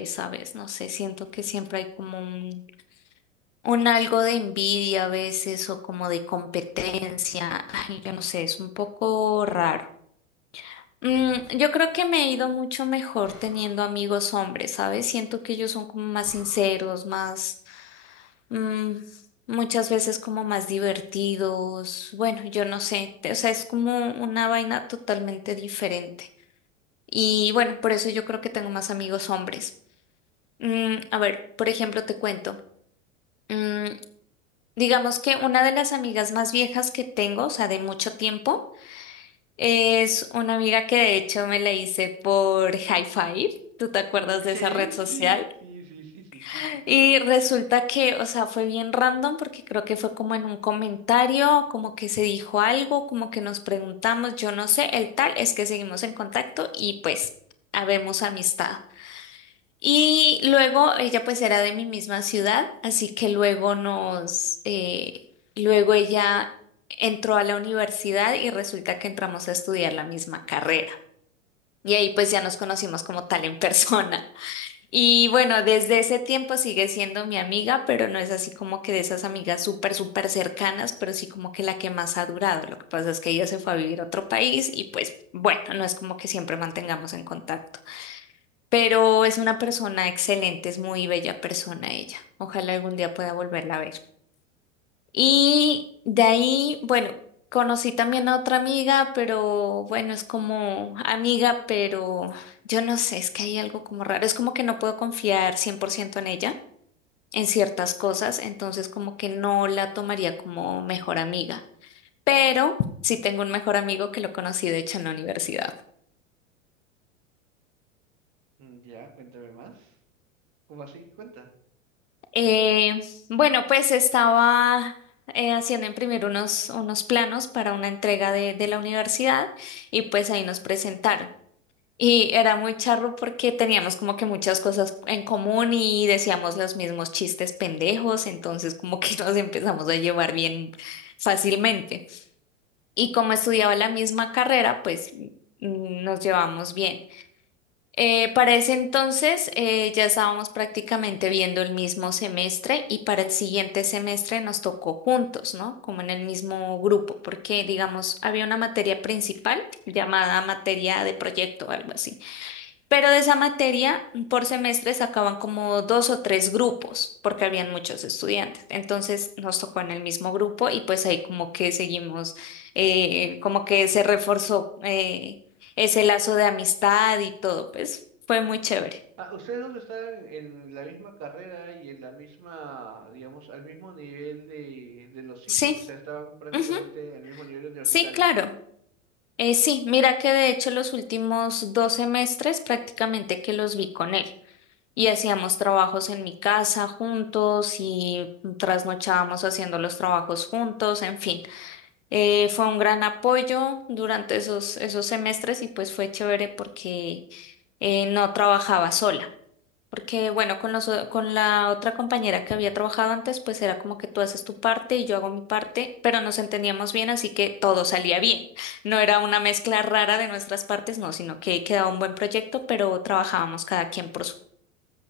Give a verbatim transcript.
¿sabes? No sé, siento que siempre hay como un, un algo de envidia a veces o como de competencia. Ay, yo no sé, es un poco raro. Mm, yo creo que me he ido mucho mejor teniendo amigos hombres, ¿sabes? Siento que ellos son como más sinceros, más, mm, muchas veces como más divertidos. Bueno, yo no sé, te- o sea, es como una vaina totalmente diferente. Y bueno, por eso yo creo que tengo más amigos hombres. Mm, a ver, por ejemplo, te cuento. Mm, digamos que una de las amigas más viejas que tengo, o sea, de mucho tiempo, es una amiga que de hecho me la hice por High Five. ¿Tú te acuerdas de Ok, esa red sí, social? sí, sí, sí, sí, sí. Y resulta que, o sea, fue bien random porque creo que fue como en un comentario, como que se dijo algo, como que nos preguntamos, yo no sé, el tal es que seguimos en contacto y pues habemos amistad. Y luego ella pues era de mi misma ciudad, así que luego nos, eh, luego ella entró a la universidad y resulta que entramos a estudiar la misma carrera. Y ahí pues ya nos conocimos como tal en persona. Y bueno, desde ese tiempo sigue siendo mi amiga, pero no es así como que de esas amigas súper, súper cercanas, pero sí como que la que más ha durado. Lo que pasa es que ella se fue a vivir a otro país y pues bueno, no es como que siempre mantengamos en contacto. Pero es una persona excelente, es muy bella persona ella. Ojalá algún día pueda volverla a ver. Y de ahí, bueno, conocí también a otra amiga, pero bueno, es como amiga, pero yo no sé, es que hay algo como raro. Es como que no puedo confiar cien por ciento en ella, en ciertas cosas, entonces como que no la tomaría como mejor amiga. Pero sí tengo un mejor amigo que lo conocí, de hecho, en la universidad. Mm, ya, cuéntame más. ¿Cómo así? Cuenta. Eh, bueno, pues estaba eh, haciendo imprimir unos, unos planos para una entrega de, de la universidad y pues ahí nos presentaron. Y era muy charro porque teníamos como que muchas cosas en común y decíamos los mismos chistes pendejos, entonces como que nos empezamos a llevar bien fácilmente. Y como estudiaba la misma carrera, pues mm, nos llevamos bien. Eh, para ese entonces eh, ya estábamos prácticamente viendo el mismo semestre y para el siguiente semestre nos tocó juntos, ¿no? Como en el mismo grupo, porque digamos había una materia principal llamada materia de proyecto o algo así. Pero de esa materia por semestre sacaban como dos o tres grupos porque habían muchos estudiantes. Entonces nos tocó en el mismo grupo y pues ahí como que seguimos, eh, como que se reforzó. Eh, ese lazo de amistad y todo, pues fue muy chévere. Ah, ustedes dos están en la misma carrera y en la misma, digamos, al mismo nivel de, de los ciclos, o sea, Sí, estaban ujú, prácticamente al mismo nivel sí, universitario. claro. Eh, sí, mira que de hecho los últimos dos semestres prácticamente que los vi con él y hacíamos trabajos en mi casa juntos y trasnochábamos haciendo los trabajos juntos, en fin. Eh, fue un gran apoyo durante esos, esos semestres y pues fue chévere porque eh, no trabajaba sola. Porque bueno, con los o- con la otra compañera que había trabajado antes, pues era como que tú haces tu parte y yo hago mi parte, pero nos entendíamos bien, así que todo salía bien. No era una mezcla rara de nuestras partes, no, sino que quedaba un buen proyecto, pero trabajábamos cada quien por su.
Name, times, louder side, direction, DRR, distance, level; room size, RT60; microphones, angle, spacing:
voice 1, 0.0-2.6 3.6-9.9 10.5-18.2 18.5-19.1 19.5-24.8 25.1-26.3 27.1-29.7 30.6-32.6 33.5-33.9 34.8-39.3 39.6-43.5 43.8-45.4 46.4-57.3 57.7-59.5 59.8-65.1 65.6-66.5 67.0-71.0 71.8-87.6 87.9-88.2 88.7-94.0 95.1-97.1 97.5-106.5 107.3-111.6 112.3-112.7 113.0-115.7 122.3-124.9 125.3-131.3 132.0-142.2 143.0-145.3 145.6-147.2 148.0-175.3 175.6-178.0 178.3-179.0 185.5-185.8 186.5-186.8 187.9-188.5 189.4-194.3 195.0-201.8 202.1-207.5 207.8-209.3 209.9-222.4 222.7-224.3, left 10 dB, 60° left, 12 dB, 1.2 m, -24 dB
sound 1, 11.1-11.7 13.2-13.9 16.2-16.6, left 3 dB, 45° left, 4.9 m, -49 dB
voice 2, 44.1-46.9 118.6-119.9 120.7-121.5 179.2-188.3, right 6 dB, 45° right, 6 dB, 2.9 m, -40 dB
13.5 x 8.6 x 4.7 m, 0.65 s
figure-of-eight pair, 90°, 39 cm